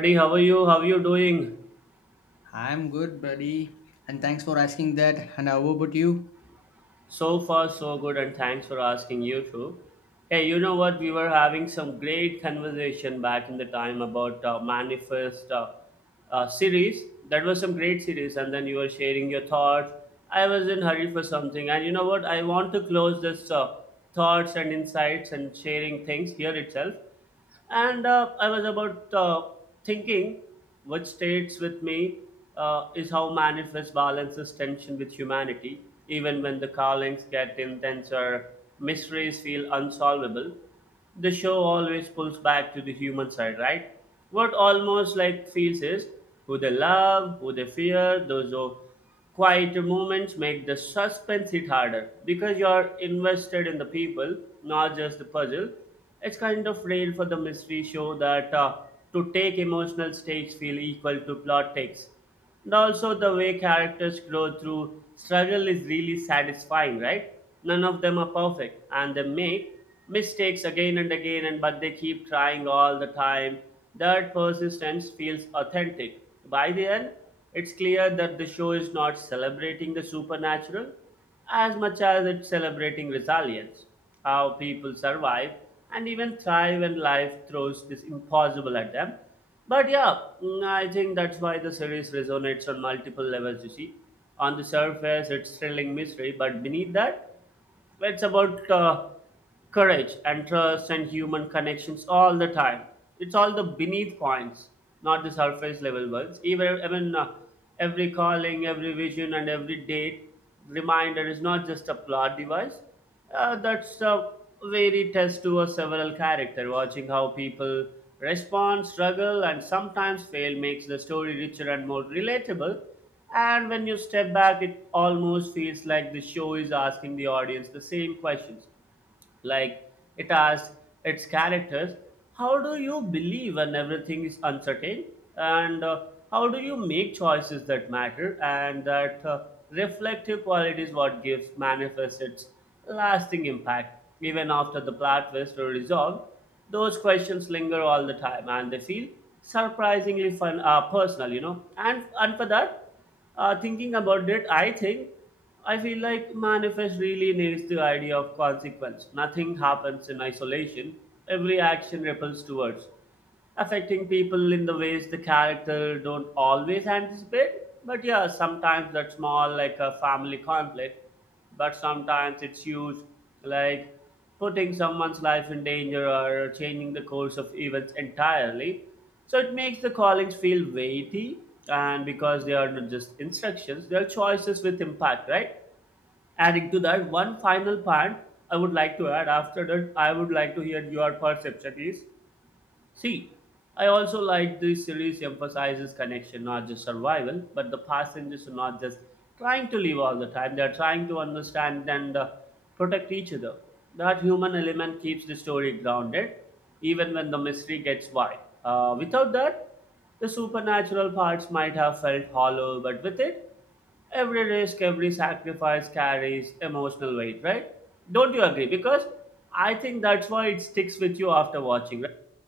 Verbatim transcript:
Buddy, how are you? How are you doing? I'm good, buddy. And thanks for asking that. And how about you? So far, so good, and thanks for asking you too. Hey, you know what? We were having some great conversation back in the time about uh, Manifest uh, uh, series. That was some great series, and then you were sharing your thoughts. I was in hurry for something, and you know what? I want to close this uh, thoughts and insights and sharing things here itself. And uh, I was about uh, thinking what states with me uh, is how manifest balances tension with humanity, even when the callings get intense or mysteries feel unsolvable. The show always pulls back to the human side, right? What almost like feels is who they love, who they fear, those who quieter moments make the suspense hit harder because you're invested in the people, not just the puzzle. It's kind of rare for the mystery show that uh, to take emotional stakes feel equal to plot takes. And also, the way characters grow through struggle is really satisfying, right? None of them are perfect, and they make mistakes again and again, and but they keep trying all the time. That persistence feels authentic. By the end, it's clear that the show is not celebrating the supernatural as much as it's celebrating resilience, how people survive and even thrive when life throws this impossible at them. But yeah, mm, I think that's why the series resonates on multiple levels. You see, on the surface, it's thrilling mystery, but beneath that, it's about uh, courage and trust and human connections all the time. It's all the beneath points, not the surface level ones. Even even uh, every calling, every vision, and every date reminder is not just a plot device. Uh, that's a very test to a several character. Watching how people respond, struggle, and sometimes fail makes the story richer and more relatable. And when you step back, it almost feels like the show is asking the audience the same questions. Like it asks its characters, how do you believe when everything is uncertain? And uh, how do you make choices that matter? And that uh, reflective quality is what gives Manifest its lasting impact. Even after the plot twists are resolved, those questions linger all the time and they feel surprisingly fun, uh, personal, you know. And, and for that, uh, thinking about it, I think I feel like Manifest really nails the idea of consequence. Nothing happens in isolation. Every action ripples towards, affecting people in the ways the character don't always anticipate. But yeah, sometimes that's small, like a family conflict, but sometimes it's huge, like putting someone's life in danger or changing the course of events entirely. So it makes the callings feel weighty, and because they are not just instructions, they are choices with impact, right? Adding to that, one final point I would like to add after that, I would like to hear your perception is see, I also like this series emphasizes connection, not just survival, but the passengers are not just trying to live all the time, they are trying to understand and uh, protect each other. That human element keeps the story grounded, even when the mystery gets wide. Uh, without that, the supernatural parts might have felt hollow, but with it, every risk, every sacrifice carries emotional weight, right? Don't you agree? Because I think that's why it sticks with you after watching, right?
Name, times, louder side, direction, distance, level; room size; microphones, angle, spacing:
voice 1, 0.0-1.5 7.1-9.7 10.3-15.7 16.3-17.0 17.3-19.9 20.3-23.7 24.1-26.9 27.7-29.4 29.8-30.4 30.9-32.1 32.6-35.8 36.1-38.4 38.8-40.5 41.2-43.8 44.3-46.0 46.5-48.7 49.4-55.7 56.2-58.8 59.1-62.0 62.6-64.9 65.2-67.2 67.6-69.6 70.1-73.6 73.9-76.1 76.5-77.1 77.5-80.9 81.5-83.7 84.2-85.5 85.9-89.1 89.7-93.9 94.4-97.1 98.0-99.0 99.7-102.8 103.2-104.6 105.0-107.3 107.8-110.1 110.7-112.7 113.3-114.2 114.6-117.9 118.2-122.8 123.3-128.6 129.4-129.7 130.2-130.7 131.0-131.9 132.4-135.1 135.4-136.0 136.3-139.4 139.7-142.3 142.9-143.8 144.2-146.2 146.7-149.1 149.5-152.7 153.4-155.1 155.6-160.9 161.3-162.8 163.6-167.5 167.8-170.9 171.6-173.0 173.4-173.8 174.4-178.8 179.3-181.4 181.7-185.5 186.4-188.2 188.5-192.0 193.0-193.2 193.8-198.9 199.4-202.3 202.8-203.5 203.9-206.3 206.8-208.4 208.6-209.5 210.2-213.3 214.1-217.7 218.1-219.0 219.5-222.1, right 1 dB, 5° right, 0.5 m, -26 dB
voice 2, 2.5-3.7 4.1-6.3, left 7 dB, 75° left, 0.3 m, -25 dB
6.5 x 6.1 x 5.1 m
head